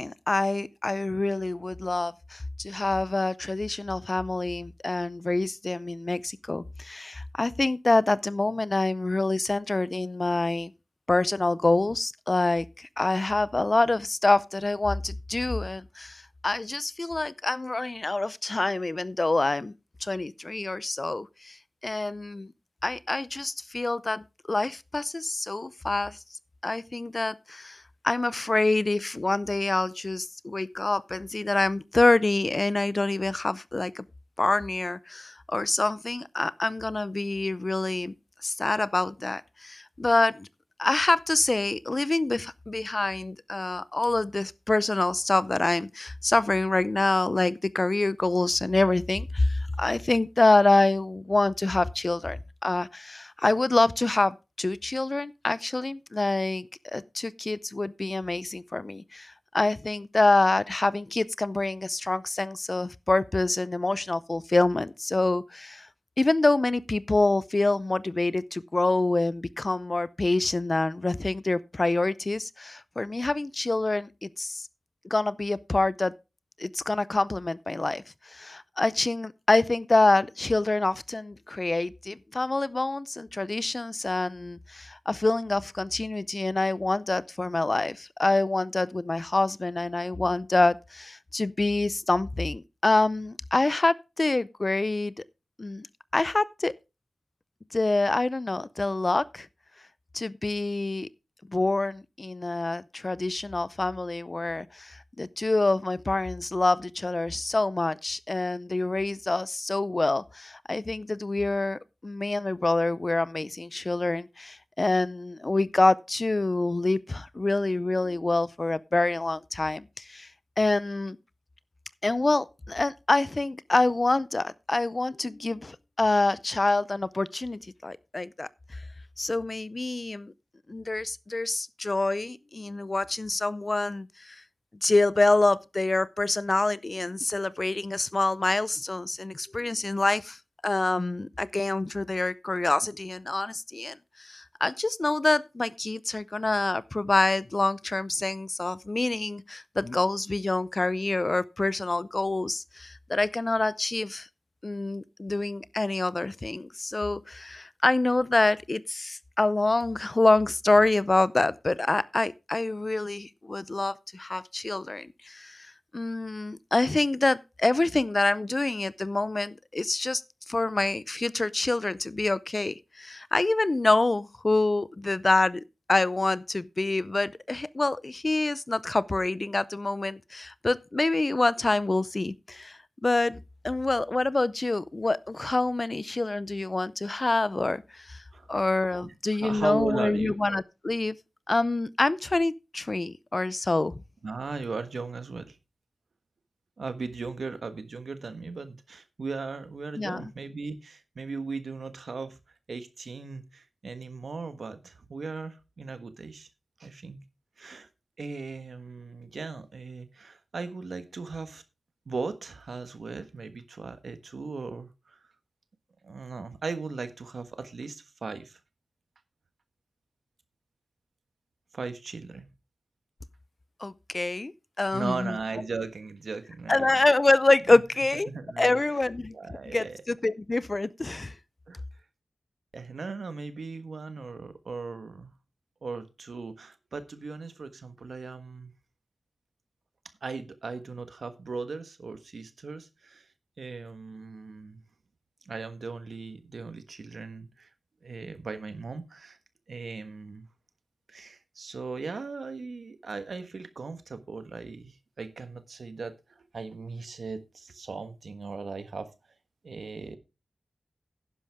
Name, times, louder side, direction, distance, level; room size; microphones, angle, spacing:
voice 1, 0.0-10.7 11.1-19.7 20.0-21.6 21.8-22.5 22.8-26.2 26.6-34.0 34.4-38.1 38.4-40.5 40.8-65.9 66.2-74.7 75.0-76.1 76.6-95.1 95.6-95.9 96.1-96.7 97.7-99.5 100.1-101.1 101.5-120.3 120.6-121.2 122.0-128.5 129.2-130.3 130.7-134.4 134.8-140.4 140.6-154.3 154.6-165.7 165.9-170.2 170.5-175.6 175.9-183.4 183.6-188.2 188.5-191.2 191.5-193.9 200.0-200.3 223.8-225.3 226.7-228.3 228.6-229.3 229.7-231.3, left 2 dB, 40° left, 0.6 m, -26 dB
voice 2, 189.4-190.3 194.2-195.6 196.8-202.4 202.7-206.5 206.8-207.2 207.6-207.9 208.2-211.6 212.1-215.2 216.0-218.6 221.7-222.5 224.9-227.0 227.7-227.8 228.3-229.0 229.3-230.0 231.7-231.8 232.7-235.3 235.8-238.7 240.2-243.3 243.6-244.8 245.4-247.7 248.0-249.4 249.7-250.5 251.1-259.1 259.6-260.2, right 4 dB, 80° right, 1.4 m, -38 dB
11.0 x 10.0 x 3.5 m
cardioid pair, 55°, 0 cm